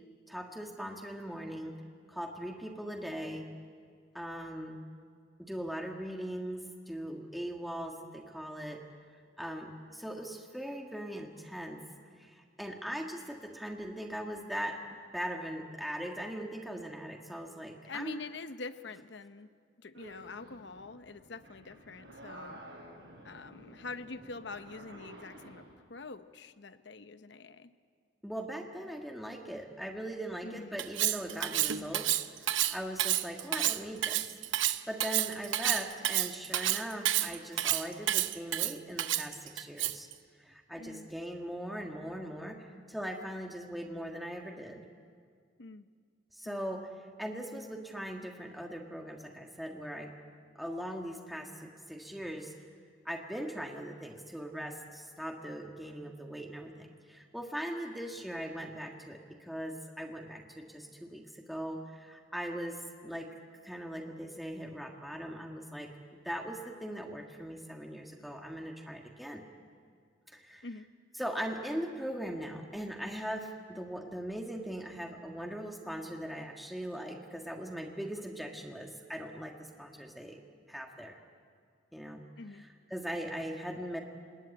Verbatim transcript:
talk to a sponsor in the morning, call three people a day, um, do a lot of readings, do A WOLs, they call it. Um, so it was very, very intense. And I just at the time didn't think I was that bad of an addict. I didn't even think I was an addict. So I was like, I I'm mean, it is different than, dr- you know, alcohol. It is definitely different. So, um, how did you feel about using the exact same approach that they use in A A? Well, back then I didn't like it. I really didn't like it, but even though it got me results, I was just like, well, I don't need this. But then I left, and sure enough, I just, all I did was gain weight in the past six years. I just gained more and more and more till I finally just weighed more than I ever did. Mm. So, and this was with trying different other programs, like I said, where I, along these past six, six years, I've been trying other things to arrest, stop the gaining of the weight and everything. Well, finally this year I went back to it because I went back to it just two weeks ago. I was like, kind of like what they say, hit rock bottom. I was like, that was the thing that worked for me seven years ago. I'm going to try it again. Mm-hmm. So I'm in the program now, and I have the the amazing thing. I have a wonderful sponsor that I actually like, because that was my biggest objection, was I don't like the sponsors they have there, you know, because mm-hmm. I, I hadn't met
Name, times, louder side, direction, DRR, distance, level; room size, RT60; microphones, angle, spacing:
voice 1, 0.3-1.8 2.1-3.5 4.1-4.8 5.4-8.8 9.4-11.8 12.2-14.8 15.1-18.2 28.2-34.3 34.6-40.1 40.4-44.8 46.3-46.9 47.2-50.1 50.5-52.5 53.0-63.4 63.6-65.9 66.2-69.4 70.3-70.7 71.2-80.4 80.7-81.2 81.9-82.2 82.6-84.0, equal, ahead, 1 dB, 1.6 m, -40 dB
voice 2, 17.8-19.5 19.8-22.6 23.2-27.7 30.4-30.8 40.8-41.1 45.6-45.9 46.4-46.7 70.6-70.9 82.4-82.7, left 3 dB, 65° left, 11 dB, 0.8 m, -45 dB
sound 1, 19.9-25.7, right 1 dB, 60° right, 8.0 m, -51 dB
Cutlery silverware, 30.8-40.1, right 13 dB, 75° right, 0.8 m, -30 dB
27.5 x 20.0 x 8.9 m, 2.1 s
head